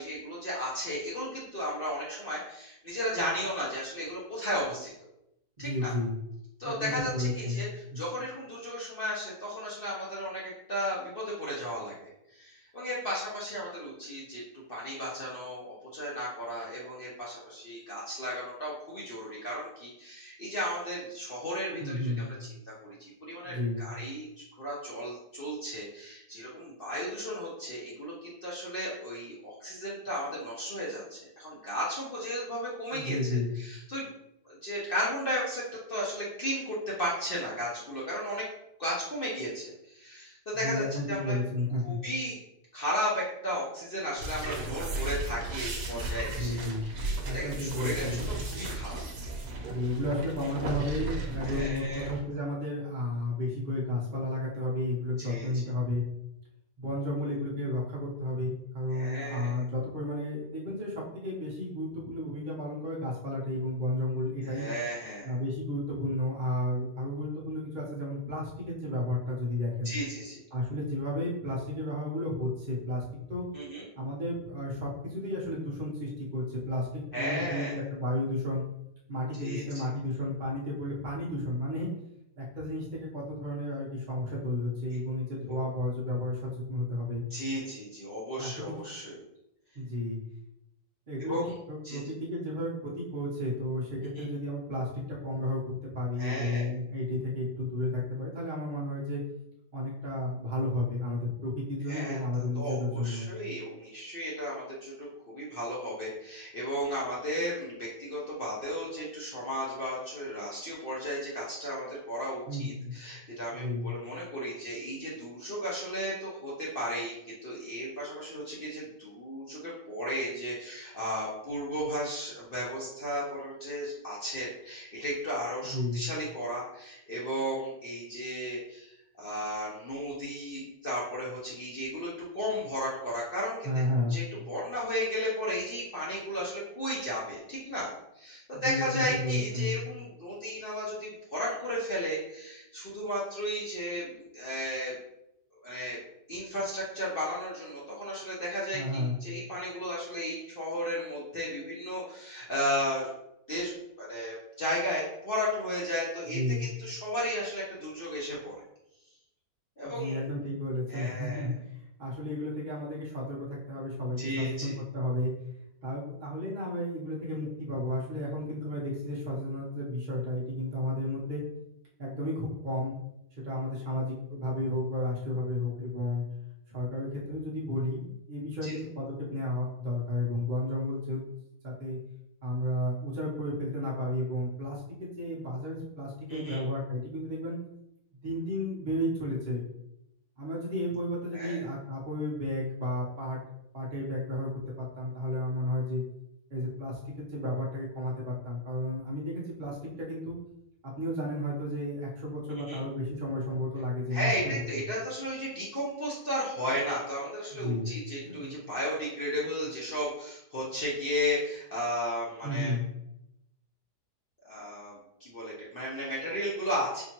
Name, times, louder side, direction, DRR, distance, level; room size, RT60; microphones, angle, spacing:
voice 1, 0.0-4.9 5.6-5.9 6.6-7.7 7.9-22.3 22.6-33.2 33.5-34.1 34.4-38.5 38.8-41.4 41.8-42.4 42.7-47.0 47.3-48.2 48.5-49.0 51.4-52.1 55.2-55.5 58.9-59.6 64.4-65.3 69.8-70.4 73.5-73.8 77.1-77.8 79.3-79.6 85.5-85.6 87.3-89.2 91.3-91.5 91.8-92.0 94.2-94.3 96.2-96.7 101.9-102.2 102.5-128.9 129.2-133.7 134.0-137.9 138.1-145.0 145.6-146.0 146.3-153.1 153.5-158.5 159.8-160.2 160.9-161.5 164.2-164.8 178.6-178.8 186.3-186.6 191.3-191.6 202.5-202.8 204.1-212.7 214.4-217.0, equal, 40° left, -6 dB, 0.9 m, -34 dB
voice 2, 5.6-6.2 6.6-7.6 7.9-8.0 21.8-22.4 23.4-23.8 32.9-33.5 40.6-42.0 46.3-46.8 47.2-48.2 49.6-56.0 56.8-64.7 65.2-69.9 70.5-73.0 73.3-73.4 74.0-78.7 79.1-81.9 82.4-87.2 88.4-88.8 89.7-90.2 91.1-99.2 99.7-103.3 112.5-112.9 113.5-113.9 125.7-126.0 133.6-134.2 138.5-139.7 148.7-149.2 156.3-156.6 159.8-165.3 165.8-171.4 172.0-173.0 173.4-176.2 176.7-181.2 181.6-182.0 182.4-187.6 188.2-189.6 190.4-193.4 193.7-194.5 194.8-196.0 196.5-200.4 201.0-204.6 207.5-207.9 208.2-208.5 209.3-209.5 212.4-212.8, left 1 dB, 40° right, -5 dB, 0.7 m, -32 dB
sound 1, 44.2-52.2, right 2 dB, 65° right, 1.2 m, -35 dB
4.4 x 2.7 x 2.9 m, 0.81 s
omnidirectional pair, 1.8 m